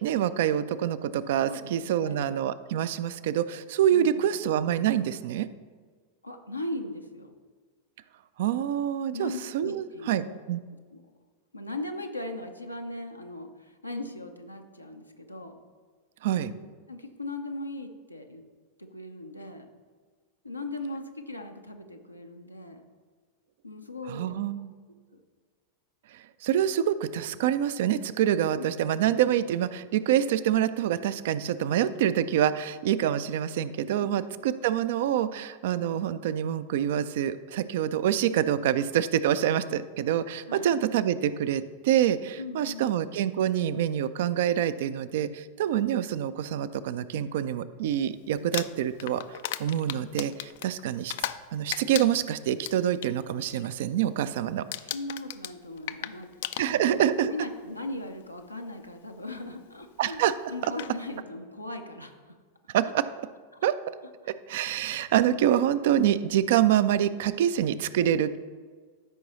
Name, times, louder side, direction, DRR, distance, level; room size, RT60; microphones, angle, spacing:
voice 1, 0.0-5.5 8.4-10.6 16.2-16.5 24.1-24.7 26.4-49.2 49.6-51.1 51.5-54.6 56.6-57.3 60.0-60.3 62.7-63.0 63.6-63.7 64.5-68.4, right 10 dB, 55° right, 14 dB, 0.4 m, -26 dB
voice 2, 1.4-2.3 3.9-4.4 6.2-7.3 9.1-10.4 10.9-11.0 11.5-15.5 16.4-16.6 16.9-18.4 18.8-19.7 20.4-22.8 23.6-24.4 25.1-25.2 28.5-28.6 34.0-34.2 40.5-40.7 42.4-43.0 54.9-60.2 60.5-62.4 63.5-63.7 65.1-65.3, left 2 dB, 85° left, 3 dB, 0.6 m, -39 dB
Crumpling crinkling, 48.4-51.4 51.7-53.1 53.5-53.8 54.1-54.4 54.7-57.1 58.0-58.1 60.1-60.2 60.6-60.9, left 13 dB, 55° left, 0.3 m, -36 dB
12.5 x 5.3 x 3.0 m, 1.5 s
figure-of-eight pair, 90°, 0 cm